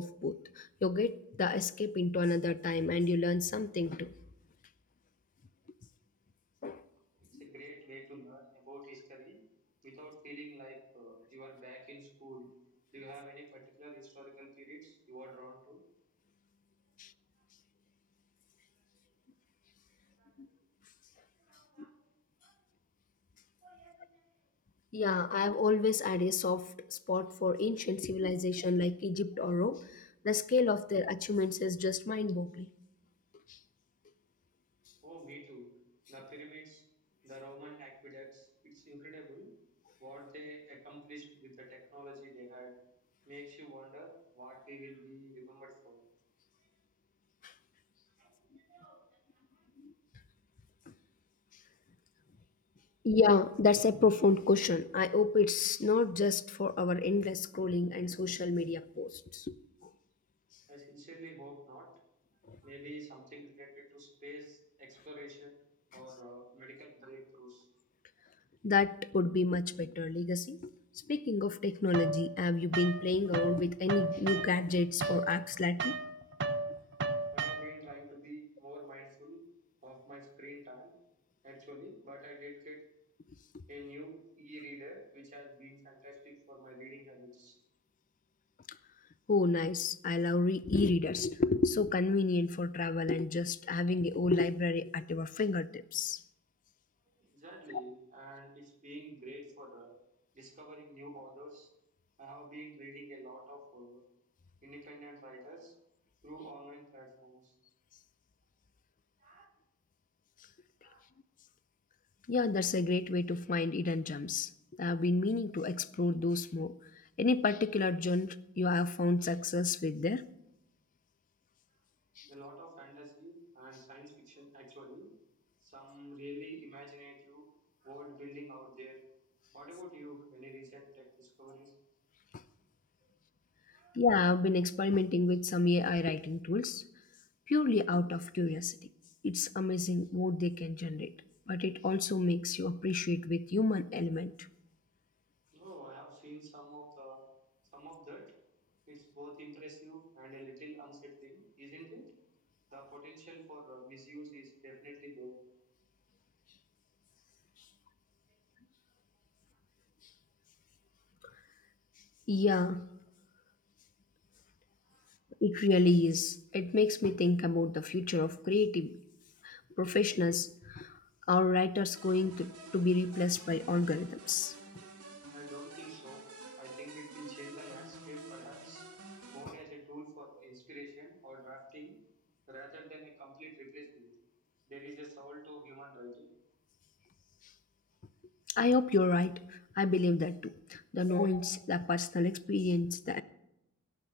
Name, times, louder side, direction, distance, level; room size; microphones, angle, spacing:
voice 1, 0.0-4.1 6.6-6.8 7.3-7.5 17.0-17.1 24.9-32.7 33.5-33.6 47.4-47.5 49.8-49.9 53.0-59.5 62.5-62.6 68.6-70.7 71.1-76.0 89.3-96.2 112.3-116.7 117.2-120.3 122.2-122.3 133.9-136.8 137.5-138.8 139.2-141.1 141.5-144.4 162.3-162.9 165.4-169.0 169.4-170.9 171.3-174.5 188.5-193.2, left 3 dB, 35° left, 0.5 m, -30 dB
voice 2, 7.4-9.4 9.8-12.5 12.9-15.8 20.2-20.3 21.4-21.9 22.4-22.5 23.6-24.3 35.0-35.7 36.1-36.8 37.2-39.5 40.0-42.7 43.3-46.0 48.2-49.2 60.7-61.9 62.6-65.6 65.9-67.7 77.3-79.4 79.8-80.9 81.4-82.8 83.7-87.6 97.2-100.0 100.3-101.7 102.2-104.0 104.6-105.7 106.2-107.5 109.2-109.5 110.8-111.0 122.3-125.1 125.6-127.4 127.8-129.0 129.5-131.7 133.0-133.1 133.7-134.0 145.5-147.2 147.7-148.3 148.9-152.0 152.7-155.4 164.8-165.1 175.3-176.2 176.6-178.8 179.3-182.0 182.5-184.1 184.7-186.3, right 1 dB, 35° right, 4.1 m, -50 dB
sound 1, 71.9-73.6 73.9-77.9, right 3 dB, 50° right, 1.1 m, -35 dB
sound 2, 171.9-179.4, right 2 dB, 90° right, 2.2 m, -50 dB
17.0 x 6.7 x 6.6 m
head